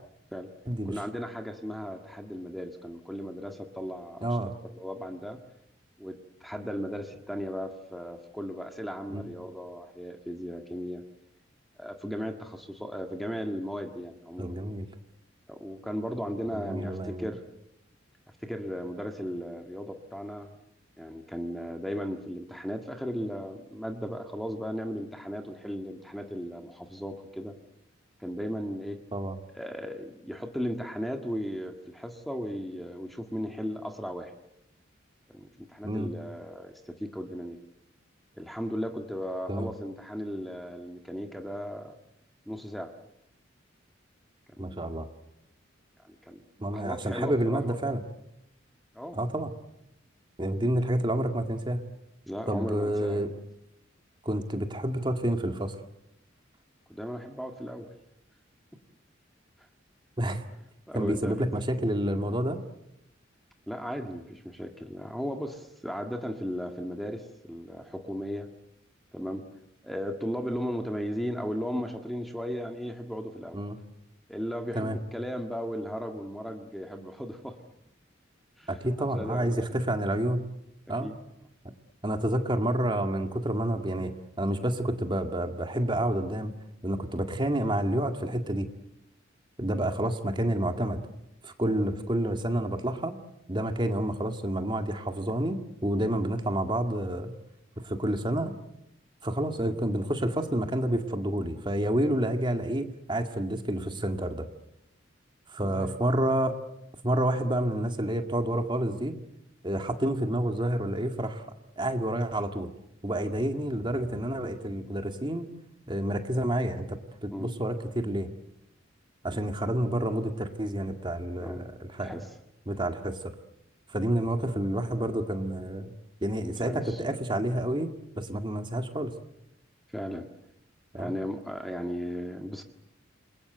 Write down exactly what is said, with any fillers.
فعلا دي كنا مش. عندنا حاجة اسمها تحدي المدارس، كان كل مدرسة تطلع أشطر اه. طلاب عندها، وتحدى المدارس التانية بقى في في كله بقى، أسئلة عامة، مم. رياضة، أحياء، فيزياء، كيمياء، آه، في جميع التخصصات، آه، في جميع المواد يعني طب عموما. جميل. وكان برضو عندنا يعني والله يعني. أفتكر أفتكر مدرس الرياضة بتاعنا، يعني كان دايما في الامتحانات في آخر المادة بقى، خلاص بقى نعمل امتحانات ونحل امتحانات المحافظات وكده، كان دايما ايه، طبعا. آه، يحط الامتحانات وي- في الحصة وي- ويشوف مين يحل أسرع واحد، كان في امتحانات ال- مم. الاستاتيكا والديناميكا. الحمد لله كنت بخلص تمام. امتحان ال- الميكانيكا ده في نص ساعة. ما كان شاء الله. يعني كان والله لحظات عشان حلوة حابب المادة بصراحة. فعلا. اه اه. طبعا. يعني دي من الحاجات اللي عمرك ما هتنساها. لا طب عمري ما انساها يعني. آه، كنت بتحب تقعد فين في الفصل؟ كنت دايما احب اقعد في الاول، في كان اول بيسبب لك الدرس. مشاكل الموضوع ده؟ لا عادي مفيش مشاكل. هو بص، عادة في ال- في المدارس الحكومية، تمام، آه، الطلاب اللي هم المتميزين او اللي هم شاطرين شويه يعني ايه يحبوا يقعدوا في الاول، مم. اللي بيحبوا تمام. الكلام بقى والهرج والمرج يحبوا يقعدوا ورا. اكيد مش طبعا، عايز اه اقول عايز لك. يختفي عن العيون. اه. اكيد. انا اتذكر مره من كتر ما انا يعني انا مش بس كنت ب- ب- بحب اقعد قدام، ده انا كنت بتخانق مع اللي يقعد في الحته دي. ده بقى خلاص مكاني المعتمد. في كل في كل سنه انا بطلعها ده مكاني، هم خلاص المجموعه دي حافظاني ودايما بنطلع مع بعض آه، في كل سنه. فخلاص آه، كان بنخش الفصل المكان ده بيفضهولي، فيا ويله اللي اجي الاقيه قاعد في الديسك اللي في السنتر ده. ففي ايوه. مرة في مرة واحد بقى من الناس اللي هي بتقعد ورا خالص دي آه، حاطيني في دماغه الظاهر ولا ايه، فراح قاعد ورايا على طول وبقى يضايقني لدرجة ان انا بقيت المدرسين آه، مركزة معايا، انت بتبص مم. وراك كتير ليه؟ عشان يخرجني بره مود التركيز يعني بتاع ال- اه الح... الحس. بتاع الحصة. فدي من المواقف اللي الواحد برضو كان آه، يعني ساعتها كنت تنساش. قافش عليها قوي، بس ما ما انساهاش خالص. فعلا. يعني اه. يعني بس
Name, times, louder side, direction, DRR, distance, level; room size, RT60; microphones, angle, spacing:
voice 1, 0.9-4.3 4.7-5.4 6.0-11.0 11.8-14.5 15.5-17.4 18.4-20.5 21.0-27.6 28.2-29.0 29.5-34.3 35.3-37.6 38.4-41.9 42.5-42.9 44.6-44.8 46.0-46.4 46.7-48.0 48.9-49.2 52.3-53.2 56.9-57.9 59.6-59.7 60.9-61.3 63.7-68.5 69.1-69.5 69.8-73.6 74.3-77.6 78.6-78.7 79.0-79.6 81.0-81.1 91.7-91.9 105.6-105.9 117.3-117.5 119.3-119.4 121.4-121.7 122.0-122.3 126.4-127.0 129.9-130.3 131.0-132.6, equal, ahead, 5 dB, 1.8 m, -36 dB
voice 2, 14.4-14.9 16.6-17.3 29.1-29.4 35.8-36.1 39.5-39.7 44.6-45.1 46.6-48.0 49.1-49.5 50.4-51.8 52.5-53.3 54.2-55.7 60.2-60.4 60.9-62.6 73.5-73.8 74.7-75.0 78.7-80.4 80.9-81.1 82.0-86.5 86.8-88.7 89.6-91.0 91.4-93.1 93.5-97.3 97.8-98.5 99.2-104.5 105.5-106.6 107.0-109.2 109.6-111.5 111.8-112.7 113.0-115.5 115.9-118.3 119.2-122.2 122.7-123.3 123.9-125.9 126.2-127.9 128.2-129.1 130.9-131.1, right 1 dB, 25° right, 6 dB, 2.0 m, -29 dB
29.0 x 22.0 x 8.1 m, 0.83 s
head